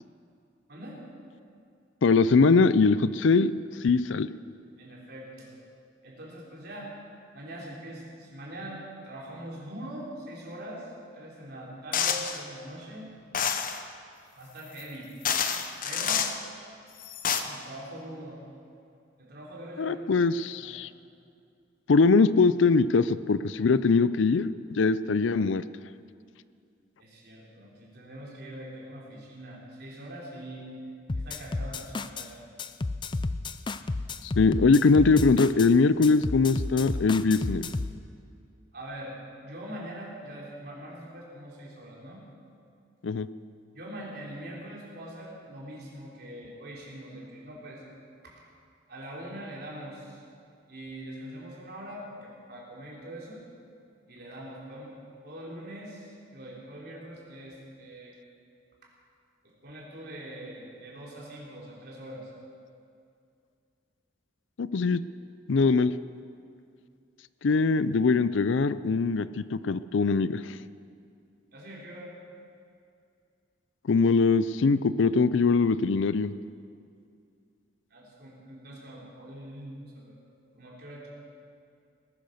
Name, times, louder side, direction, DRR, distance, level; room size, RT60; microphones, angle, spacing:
voice 1, 0.7-1.0 4.8-5.5 6.0-6.9 7.3-13.1 14.3-15.1 15.8-16.3 17.3-18.4 19.2-20.7 27.0-30.7 31.1-32.4 38.7-42.2 43.7-47.8 48.9-50.2 50.7-53.4 54.1-54.9 55.2-58.2 59.4-62.3 71.5-72.1 77.9-80.1 80.5-81.1, right 1 dB, 55° right, -4 dB, 3.9 m, -43 dB
voice 2, 2.0-3.5 3.8-4.3 19.8-20.9 21.9-25.6 34.2-37.7 43.0-43.3 64.6-65.0 65.5-65.9 67.4-70.5 73.9-76.3, left 4 dB, 80° left, 15 dB, 0.5 m, -22 dB
sound 1, 11.9-12.4 13.3-13.8 14.8-14.9 15.2-16.4 17.0-17.4, left 7 dB, 45° left, 0.9 m, -28 dB
sound 2, 31.1-32.3 32.6-35.7 36.0-38.0, left 3 dB, 25° left, 0.4 m, -32 dB
19.5 x 10.5 x 6.6 m, 2.4 s
head